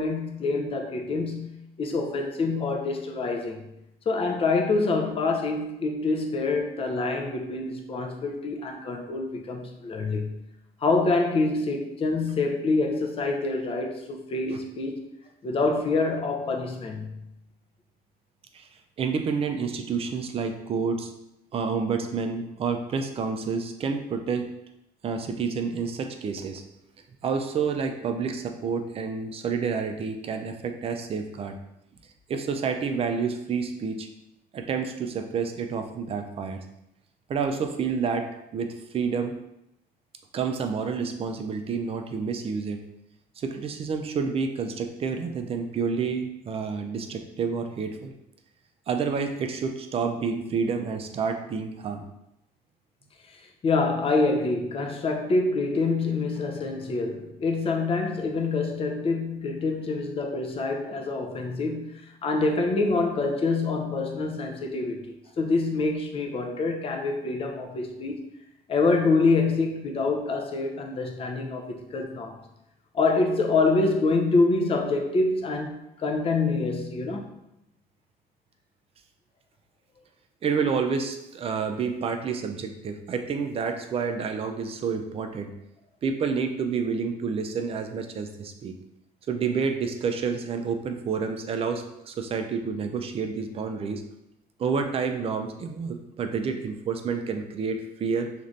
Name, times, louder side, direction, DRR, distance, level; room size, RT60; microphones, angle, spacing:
voice 1, 0.0-3.7 4.1-10.4 10.8-15.1 15.4-17.2 53.2-68.1 68.7-72.4 72.9-77.3, left 3 dB, 35° left, 3 dB, 0.5 m, -26 dB
voice 2, 19.0-21.1 21.5-24.5 25.0-26.6 27.2-31.5 32.3-34.1 34.5-36.6 37.3-38.3 38.5-39.3 40.3-42.8 43.4-48.1 48.9-52.1 80.4-85.5 86.0-88.8 89.3-94.0 94.6-98.3, right 5 dB, 35° right, 6 dB, 0.4 m, -29 dB
3.2 x 2.5 x 2.5 m, 0.85 s
cardioid pair, 110°, 17 cm